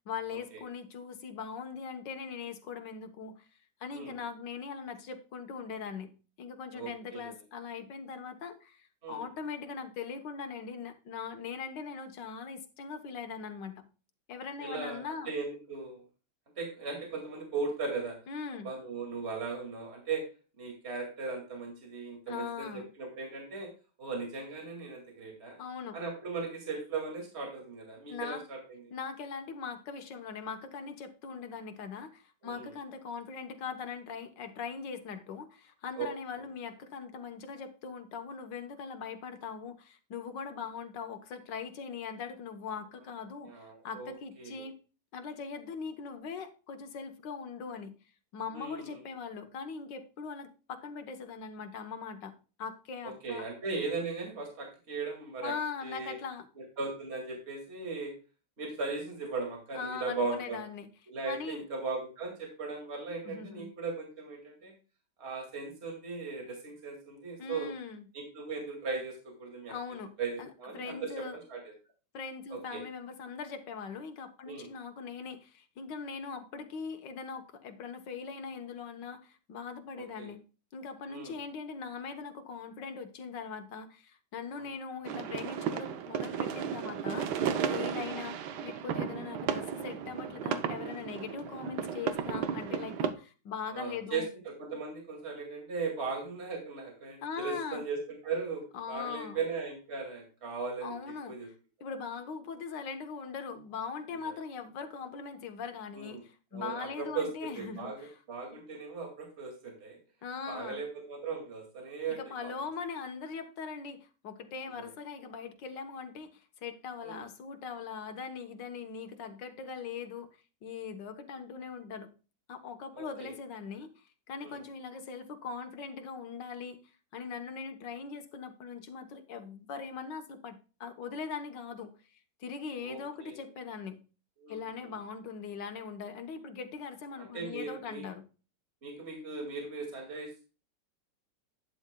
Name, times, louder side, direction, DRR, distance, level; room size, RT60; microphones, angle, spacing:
voice 1, 0.1-3.5 3.8-6.1 6.4-13.9 14.3-15.3 18.3-18.7 22.3-22.9 25.6-26.0 28.1-28.4 28.9-44.7 45.1-48.0 48.3-53.5 55.4-56.5 59.7-60.9 61.3-61.7 63.3-63.7 67.4-68.0 69.7-70.1 70.4-71.4 72.1-80.4 80.7-94.3 97.2-97.8 98.7-99.4 100.8-101.4 101.8-108.2 110.2-110.8 112.2-120.3 120.6-122.1 122.5-126.8 127.1-134.0 134.5-138.2, left 5 dB, 85° left, 8 dB, 1.7 m, -41 dB
voice 2, 6.7-7.4 9.0-9.2 14.6-16.0 16.6-18.2 18.6-20.2 20.6-23.7 24.0-25.6 25.9-28.8 32.4-32.7 36.0-36.1 43.4-44.1 44.4-44.6 48.5-49.0 53.0-55.5 55.8-56.2 56.6-58.1 58.6-60.6 61.1-64.7 65.2-67.7 68.1-69.7 70.2-71.6 72.5-72.8 74.5-74.7 80.0-80.3 81.1-81.3 84.5-84.6 93.7-101.0 101.3-101.5 104.2-104.4 105.9-106.2 106.5-107.3 107.5-110.0 110.5-112.5 114.8-114.9 117.0-117.2 122.9-123.3 124.4-124.6 132.8-133.3 134.4-134.6 137.2-138.0 138.8-140.4, right 4 dB, 35° right, 1 dB, 2.4 m, -38 dB
sound 1, 85.1-93.1, right 8 dB, 75° right, 1.4 m, -34 dB
11.5 x 9.5 x 2.2 m, 0.33 s
omnidirectional pair, 1.9 m